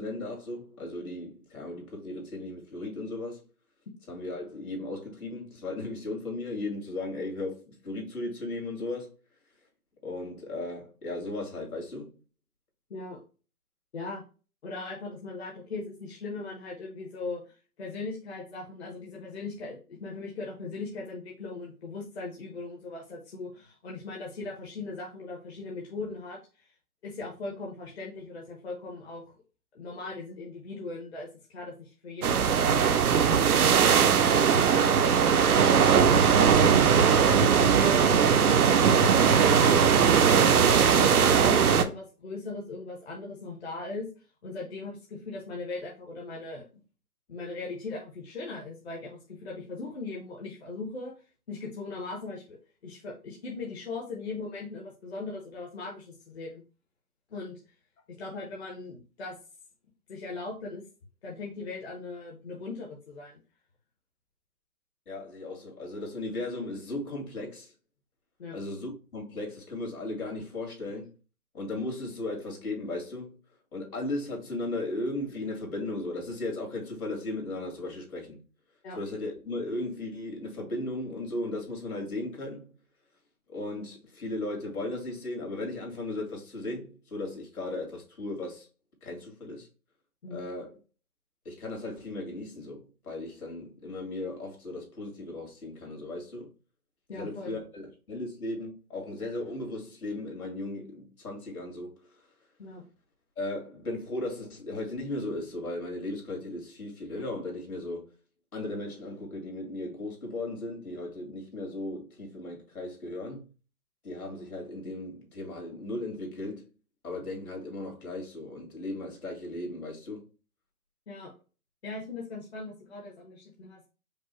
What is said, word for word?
darf so. Also die, keine Ahnung, die putzen ihre Zähne nicht mit Fluorid und sowas. Das haben wir halt jedem ausgetrieben. Das war halt eine Mission von mir, jedem zu sagen, ey, hör auf Fluorid zu dir zu nehmen und sowas. Und äh, ja, sowas halt, weißt du? Ja, ja. Oder einfach, dass man sagt, okay, es ist nicht schlimm, wenn man halt irgendwie so Persönlichkeitssachen, also diese Persönlichkeit, ich meine, für mich gehört auch Persönlichkeitsentwicklung und Bewusstseinsübung und sowas dazu. Und ich meine, dass jeder verschiedene Sachen oder verschiedene Methoden hat, ist ja auch vollkommen verständlich oder ist ja vollkommen auch normal. Wir sind Individuen, da ist es klar, dass nicht für jeden... Größeres, irgendwas anderes noch da ist. Und seitdem habe ich das Gefühl, dass meine Welt einfach oder meine, meine Realität einfach viel schöner ist, weil ich einfach das Gefühl habe, ich versuche in jedem, nicht versuche, nicht gezwungenermaßen, aber ich, ich, ich gebe mir die Chance, in jedem Moment etwas Besonderes oder was Magisches zu sehen. Und ich glaube halt, wenn man das sich erlaubt, dann ist, dann fängt die Welt an, eine, eine buntere zu sein. Ja, sehe ich auch so. Also das Universum ist so komplex, ja. also so komplex, das können wir uns alle gar nicht vorstellen. Und da muss es so etwas geben, weißt du? Und alles hat zueinander irgendwie eine Verbindung so. Das ist ja jetzt auch kein Zufall, dass wir miteinander zum Beispiel sprechen. Ja. So, das hat ja immer irgendwie eine Verbindung und so und das muss man halt sehen können. Und viele Leute wollen das nicht sehen, aber wenn ich anfange, so etwas zu sehen, so dass ich gerade etwas tue, was kein Zufall ist, mhm. äh, ich kann das halt viel mehr genießen so, weil ich dann immer mir oft so das Positive rausziehen kann und so, weißt du? Ich ja, hatte voll. früher ein schnelles Leben, auch ein sehr, sehr unbewusstes Leben in meinen jungen zwanzigern so. Ja. Äh, bin froh, dass es heute nicht mehr so ist, so, weil meine Lebensqualität ist viel, viel höher und wenn ich mir so andere Menschen angucke, die mit mir groß geworden sind, die heute nicht mehr so tief in meinen Kreis gehören, die haben sich halt in dem Thema halt null entwickelt, aber denken halt immer noch gleich so und leben als gleiche Leben, weißt du? Ja, ja, ich finde das ganz spannend, was du gerade jetzt angeschnitten hast.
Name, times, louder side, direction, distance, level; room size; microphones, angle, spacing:
voice 1, 0.0-3.4 4.1-9.1 10.0-12.2 65.1-67.7 68.5-71.1 71.5-73.4 73.7-78.4 79.0-82.7 83.5-88.7 89.0-89.7 90.3-90.7 91.5-96.5 97.2-101.9 103.4-108.0 108.5-113.4 114.0-116.7 117.0-120.3, left 2 dB, 70° left, 2.3 m, -36 dB
voice 2, 12.9-13.2 13.9-14.2 14.6-26.7 27.0-29.2 29.7-32.4 32.8-33.6 34.2-36.9 37.6-39.1 40.1-44.1 44.4-46.7 47.3-51.1 51.5-52.6 52.8-56.6 57.3-57.6 58.1-59.3 60.1-60.8 61.2-63.4 68.4-68.6 78.8-79.0 90.2-90.5 97.1-97.6 102.6-102.8 121.1-121.3 121.8-123.9, left 3 dB, 45° left, 1.0 m, -39 dB
sound 1, 32.2-41.8, right 7 dB, 70° right, 0.7 m, -20 dB
5.2 x 2.1 x 4.2 m
hypercardioid pair, 165°, 46 cm